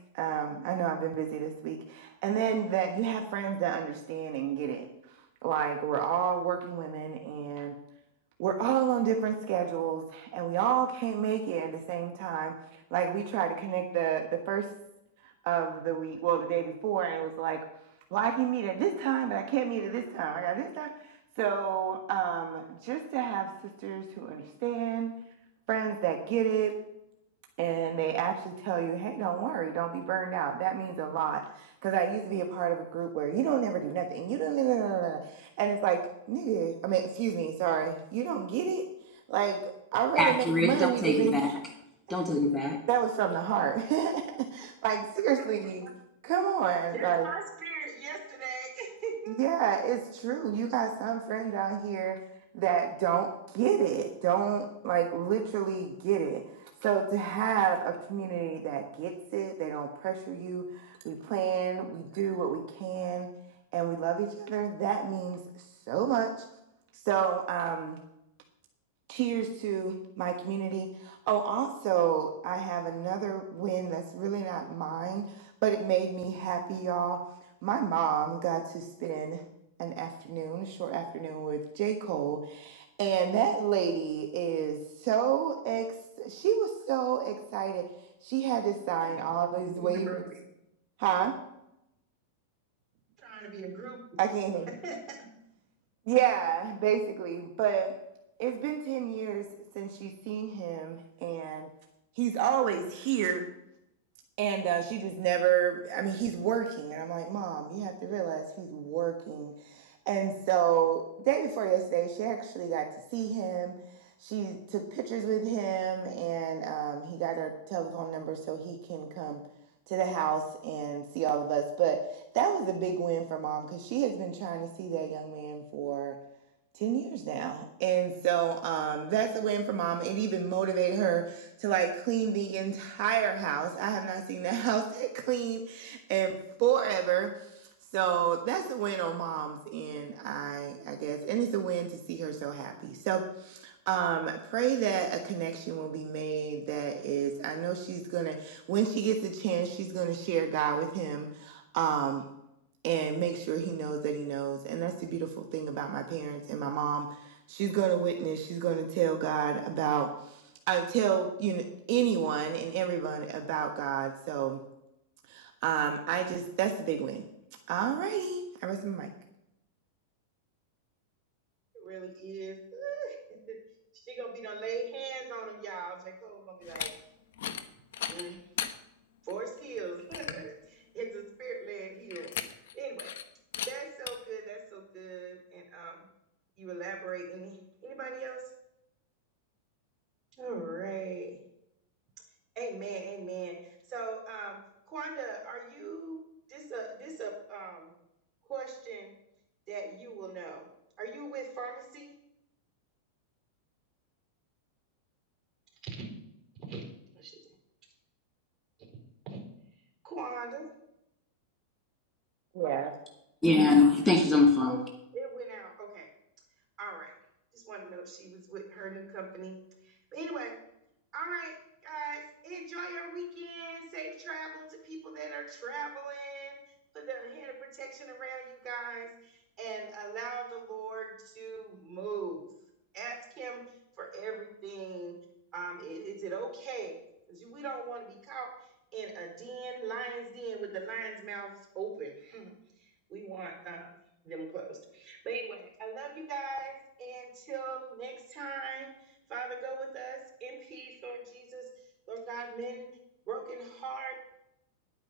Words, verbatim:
Um, I know I've been busy this week. And then that you have friends that understand and get it. Like, we're all working women and we're all on different schedules and we all can't make it at the same time. Like, we tried to connect the, the first of the week, well, the day before, and it was like, well, I can meet at this time, but I can't meet at this time. I got this time. So um, just to have sisters who understand, friends that get it, and they actually tell you, hey, don't worry, don't be burned out. That means a lot. Because I used to be a part of a group where you don't ever do nothing. You don't, and it's like, nigga, I mean, excuse me, sorry, you don't get it? Like, I really accurate, don't take it back. Don't take it back. That was from the heart. Like, seriously, come on. You're like, my spirit yesterday. Yeah, it's true. You got some friends out here that don't get it. Don't, like, literally get it. So to have a community that gets it, they don't pressure you, we plan, we do what we can, and we love each other, that means so much. So um, cheers to my community. Oh, also, I have another win that's really not mine, but it made me happy, y'all. My mom got to spend an afternoon, a short afternoon with J. Cole, and that lady is so ex. She was so excited. She had to sign all these waivers. Huh? Trying to be a group. I can't hear. Yeah, basically. But it's been ten years since she's seen him, and he's always here. And uh, she just never, I mean, he's working. And I'm like, Mom, you have to realize he's working. And so day before yesterday, she actually got to see him. She took pictures with him, and um, he got her telephone number so he can come to the house and see all of us. But that was a big win for Mom because she has been trying to see that young man for ten years now. And so um, that's a win for Mom. It even motivated her to like clean the entire house. I have not seen the house that clean in forever. So that's a win on Mom's end, I, I guess. And it's a win to see her so happy. So um, pray that a connection will be made that is, I know she's going to, when she gets a chance, she's going to share God with him um, and make sure he knows that he knows. And that's the beautiful thing about my parents and my mom. She's going to witness. She's going to tell God about, I tell you know, anyone and everyone about God. So um, I just, that's a big win. All righty. I rest my mic. It really is. She gonna be gonna lay hands on him, y'all. J. Cole gonna be like, mm, force heals. It's a spirit-led heal. Anyway, that's so good. That's so good. And um, you elaborate. Any anybody else? All right. Amen. Amen. So, um, Quanda, are you? This a this a um question that you will know. Are you with pharmacy? Quanda? Yeah. Yeah, I think she's on the phone. It went out. Okay. All right. Just wanted to know if she was with her new company. But anyway, all right, guys, enjoy your weekend. Safe travel to people that are traveling. Put the hand of protection around you guys and allow the Lord to move. Ask him for everything. Um, is, is it okay? Because we don't want to be caught in a den, lion's den, with the lion's mouth open. We want uh, them closed. But anyway, I love you guys. Until next time, Father, go with us in peace, Lord Jesus. Lord God, men, broken heart,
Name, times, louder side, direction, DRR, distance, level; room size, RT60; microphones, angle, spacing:
voice 1, 0.1-5.2 5.4-7.8 8.4-12.5 12.9-14.7 15.4-17.6 18.1-23.5 23.8-25.2 25.7-26.8 27.6-36.0 36.3-41.6 42.1-42.4 42.9-45.8 46.2-47.3 49.4-52.2 52.5-63.3 63.7-66.4 67.0-68.0 69.1-77.2 77.6-79.4 79.8-85.9 86.2-87.9 88.2-90.2 91.0-91.3 94.2-94.7 96.1-97.9 98.4-99.5 99.7-101.7 102.2-103.5 104.4-113.7 114.2-119.4 119.9-126.2 126.7-152.2 152.8-164.6 165.3-167.2 167.7-169.1 212.6-212.9, right 9 dB, 50° right, 4 dB, 1.3 m, -30 dB
voice 2, 40.2-41.4 42.1-42.8 213.4-214.8, left 2 dB, 5° left, 3 dB, 1.2 m, -24 dB
voice 3, 46.9-49.4 89.0-89.2 89.8-90.4 93.2-94.2 94.7-95.3 171.7-173.6 173.9-176.9 178.1-178.4 179.2-182.3 182.7-183.2 183.7-186.1 186.6-188.5 190.4-191.4 192.6-194.6 194.9-196.2 196.5-197.9 198.5-199.1 199.7-200.7 201.0-202.1 205.8-206.1 206.6-206.9 207.1-207.4 208.8-208.9 209.3-209.4 210.0-210.7 214.6-214.8 215.1-216.1 216.8-217.1 217.5-219.6 219.8-220.6 221.1-221.6 221.8-226.6 226.9-232.5 232.9-235.2 235.5-237.0 237.3-242.5 242.8-243.9 244.2-252.9 253.2-254.2, right 5 dB, 25° right, 0 dB, 4.3 m, -40 dB
sound 1, 176.6-176.9 177.3-177.6 177.9-178.7 179.3-179.4 179.8-179.9 180.1-180.4 182.1-182.7 183.0-183.2 183.5-183.7 184.1-184.2, left 9 dB, 80° left, 1.1 m, -36 dB
11.0 x 8.9 x 5.6 m, 0.80 s
supercardioid pair, 155°, 0 cm